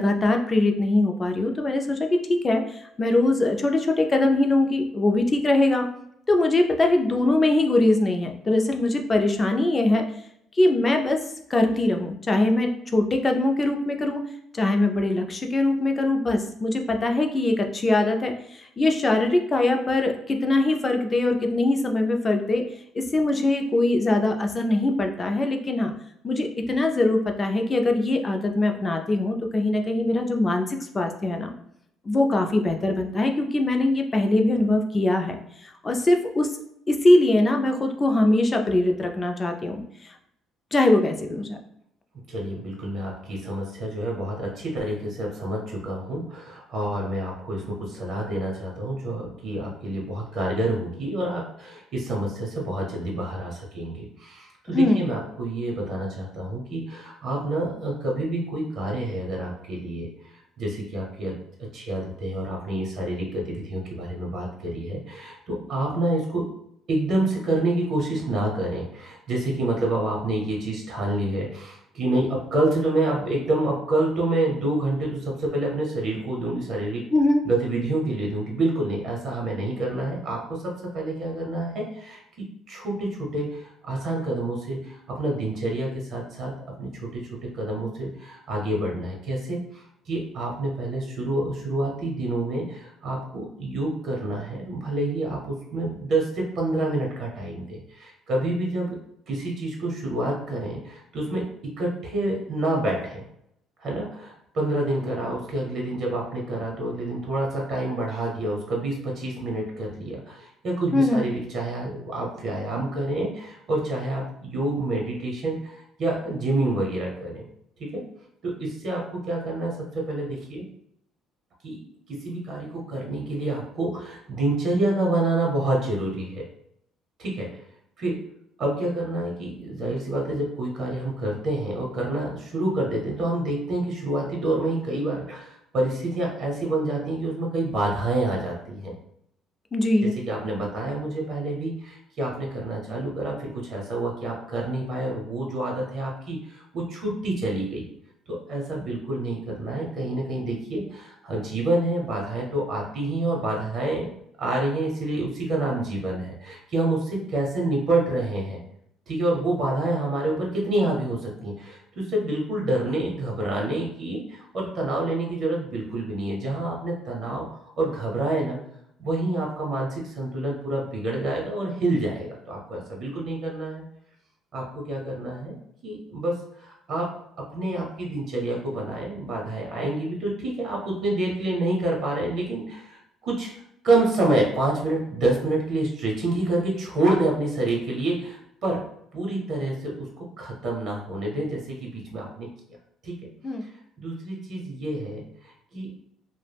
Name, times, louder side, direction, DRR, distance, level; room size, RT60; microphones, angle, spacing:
voice 1, 0.0-5.9 6.3-10.1 10.5-11.2 11.5-14.2 14.5-22.6 22.9-25.9 26.2-31.5 32.0-36.5 36.9-40.2 40.7-41.6 54.7-55.0 77.1-77.4 110.9-111.2 139.7-140.2 193.4-193.6, left 2 dB, 25° left, 4 dB, 0.3 m, -22 dB
voice 2, 42.3-60.1 60.6-66.5 66.9-77.0 77.4-82.2 82.7-99.0 99.3-103.2 103.8-117.5 117.8-118.1 118.4-120.6 121.6-121.8 122.1-126.5 127.2-127.6 128.0-128.2 128.6-138.9 140.3-147.9 148.3-154.1 154.4-158.6 159.1-168.6 169.0-173.8 174.5-175.6 175.8-183.5 183.8-188.9 189.1-192.5 193.0-193.3 194.0-196.0, right 2 dB, 55° right, -1 dB, 0.7 m, -28 dB
2.2 x 2.0 x 3.3 m, 0.74 s
cardioid pair, 130°, 0 cm